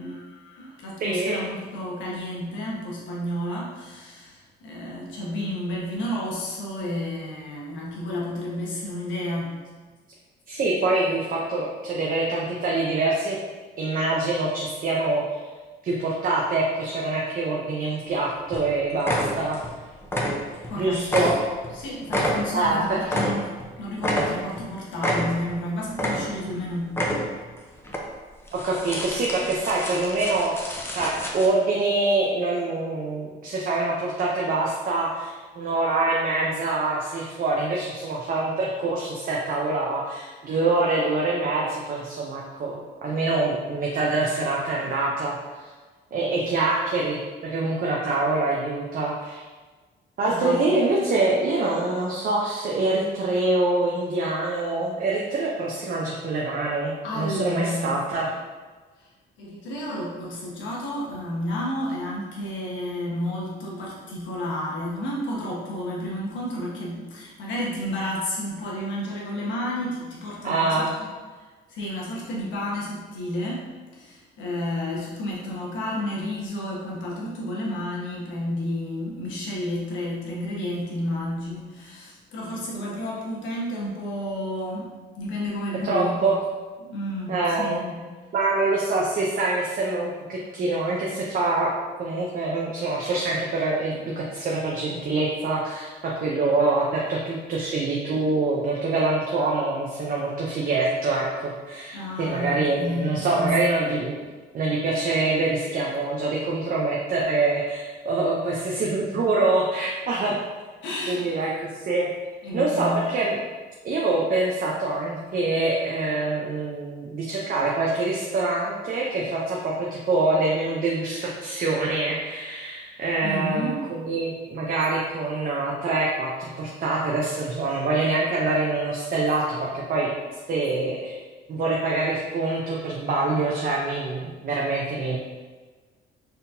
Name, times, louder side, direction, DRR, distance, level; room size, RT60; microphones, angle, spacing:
voice 1, 0.0-9.6 20.7-21.3 21.7-26.9 46.1-46.6 50.2-50.6 57.0-58.0 59.0-59.1 59.4-71.1 71.7-73.7 73.9-84.9 85.2-86.2 86.8-88.0 101.9-103.6 110.8-111.3 112.4-113.0 123.2-123.8, left 1 dB, 80° left, -4 dB, 1.2 m, -31 dB
voice 2, 1.0-1.4 10.5-13.4 13.8-15.4 15.8-19.6 20.8-21.4 22.5-22.8 23.1-23.2 28.5-45.4 46.1-47.2 47.4-49.4 50.2-58.3 70.4-70.9 85.8-86.4 87.3-87.8 88.3-104.2 104.5-110.3 111.1-111.5 111.9-112.1 112.5-113.4 113.8-130.1 130.5-131.2 131.5-135.2, right 2 dB, 50° right, -3 dB, 0.6 m, -25 dB
sound 1, 18.1-18.2 18.5-18.7 19.0-19.7 20.0-20.8 21.0-23.7 24.0-24.7 25.0-25.6 25.9-26.5 26.9-27.5 27.8-28.0 28.5-31.5, equal, 10° left, 0.7 m, -28 dB
4.2 x 3.8 x 2.7 m, 1.4 s
cardioid pair, 100°, 19 cm